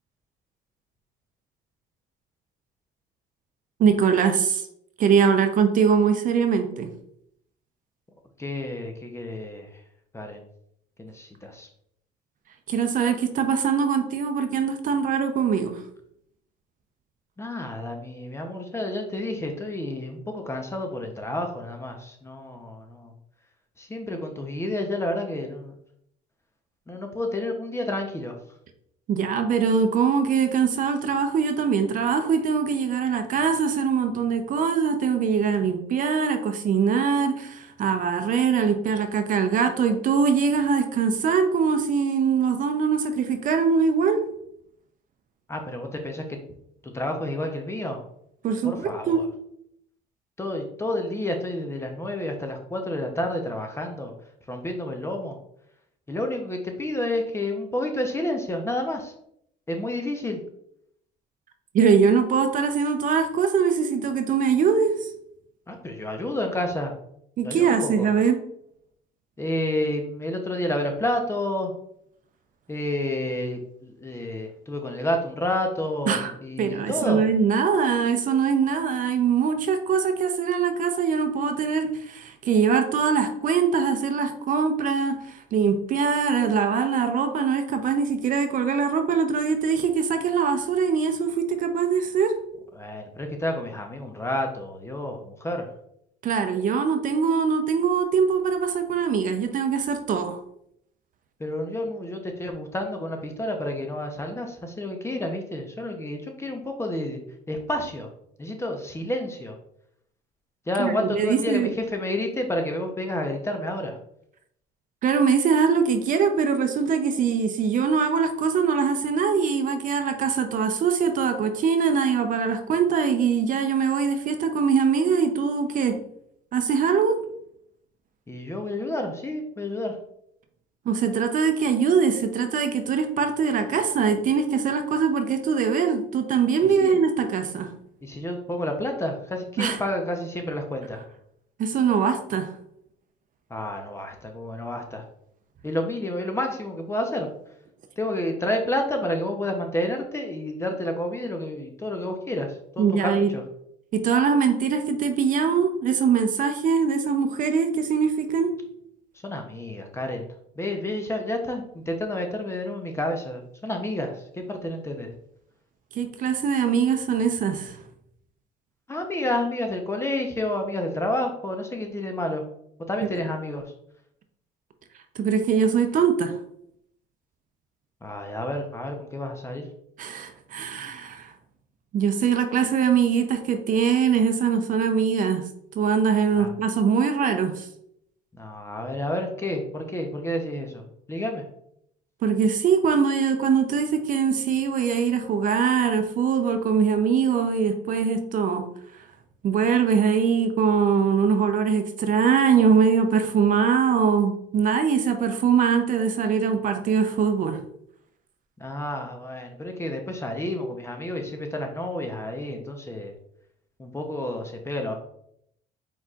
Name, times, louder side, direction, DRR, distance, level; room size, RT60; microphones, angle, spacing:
voice 1, 3.8-4.6 5.0-6.9 12.7-15.8 29.1-44.2 48.4-49.2 61.7-65.1 67.4-68.4 76.1-76.3 76.6-92.4 96.2-100.4 110.8-111.7 115.0-126.0 126.5-127.2 130.9-137.7 139.6-139.8 141.6-142.5 152.8-153.3 153.9-158.5 165.9-167.8 175.2-176.3 180.0-181.3 181.9-185.4 185.8-187.7 192.2-198.6 199.4-207.6, right 6 dB, 50° right, 7 dB, 0.6 m, -22 dB
voice 2, 8.4-9.8 10.1-10.4 11.0-11.7 17.4-23.1 23.8-25.8 26.9-28.4 45.5-46.4 46.8-48.0 48.6-49.3 50.4-54.1 54.5-55.4 56.1-59.1 59.7-60.4 65.7-66.9 67.4-68.1 69.4-71.7 72.7-77.2 92.7-95.7 101.4-107.2 107.5-108.1 108.4-109.6 110.7-114.0 128.3-130.0 136.6-137.0 138.0-141.0 143.5-145.0 145.6-147.3 148.0-153.4 159.2-160.2 160.6-165.1 168.9-172.4 172.9-173.7 178.0-179.7 186.4-186.5 188.3-190.8 191.1-191.4 208.6-213.1 213.8-214.9, left 1 dB, 15° left, 4 dB, 0.7 m, -30 dB
4.6 x 4.2 x 2.4 m, 0.72 s
cardioid pair, 110°, 17 cm